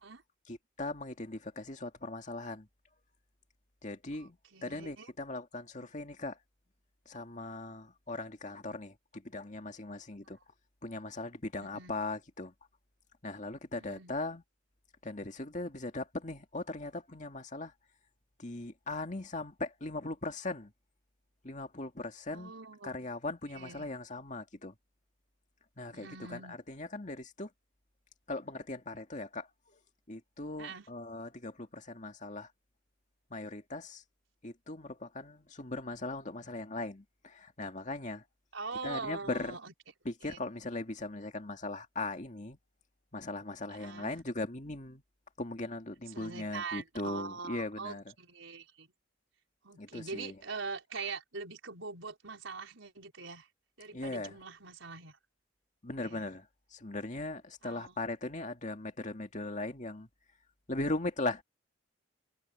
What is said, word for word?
kita mengidentifikasi suatu permasalahan. Jadi okay. Kadang deh kita melakukan survei nih Kak sama orang di kantor nih, di bidangnya masing-masing gitu, punya masalah di bidang apa gitu. Nah lalu kita data, dan dari situ kita bisa dapat nih, oh ternyata punya masalah di A nih sampai lima puluh persen lima puluh persen karyawan punya masalah yang sama gitu. Nah kayak gitu kan, artinya kan dari situ kalau pengertian Pareto ya Kak, itu uh, tiga puluh persen masalah mayoritas itu merupakan sumber masalah untuk masalah yang lain. Nah makanya oh, kita akhirnya berpikir okay. Kalau misalnya bisa menyelesaikan masalah A ini, masalah-masalah yang lain juga minim kemungkinan untuk timbulnya gitu. Iya oh, benar. Okay. Okay. Itu jadi sih. Uh, kayak lebih ke bobot masalahnya gitu ya daripada yeah. jumlah masalahnya. Bener-bener. Okay. Sebenarnya setelah oh. Pareto ini ada metode-metode lain yang lebih rumit lah.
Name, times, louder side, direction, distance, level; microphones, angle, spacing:
voice 1, 0.5-2.7 3.8-6.4 7.1-8.9 9.2-10.4 10.8-12.5 13.2-14.4 15.0-17.7 18.4-20.7 21.4-22.5 22.8-24.7 25.8-27.5 28.3-29.5 30.1-32.5 33.3-34.0 34.4-38.2 38.8-39.6 40.1-42.6 43.1-45.0 45.4-48.0 49.8-50.4 53.9-54.3 55.8-56.5 56.7-60.1 60.7-61.4, left 2 dB, 40° left, 2.2 m, -39 dB
voice 2, 4.2-5.1 8.7-8.8 11.6-11.9 13.8-14.1 22.3-22.9 23.5-23.9 25.9-26.6 30.6-30.9 38.5-39.7 40.2-40.4 43.7-44.1 46.1-48.9 49.6-53.5 53.8-55.2 56.0-56.2 57.6-58.0, right 4 dB, 80° right, 4.7 m, -43 dB
head